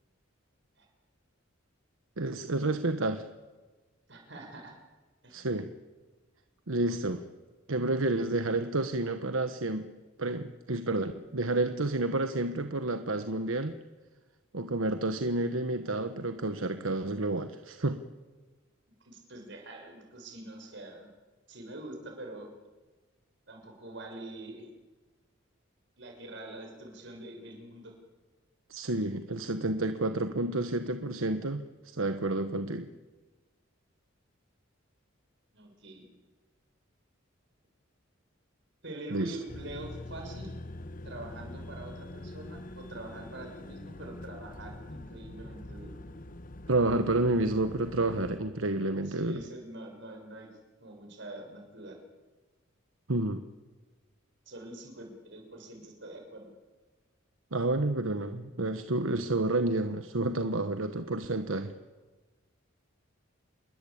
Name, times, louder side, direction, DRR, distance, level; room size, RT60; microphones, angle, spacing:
voice 1, 2.2-3.2 5.3-5.7 6.7-7.2 7.7-9.9 10.2-13.7 14.5-18.0 28.7-32.9 39.1-39.4 46.7-49.4 53.1-53.4 57.5-61.7, right 2 dB, 85° right, 9 dB, 1.3 m, -30 dB
voice 2, 4.1-4.8 5.2-5.5 19.0-21.1 21.5-22.5 23.5-24.7 26.0-27.9 35.5-36.1 38.8-40.6 41.0-46.0 48.9-50.5 50.8-52.0 54.4-56.5, right 2 dB, 60° right, 3 dB, 6.8 m, -45 dB
sound 1, 39.5-48.4, left 1 dB, 40° left, 1.3 m, -44 dB
28.0 x 21.5 x 8.7 m, 1.3 s
head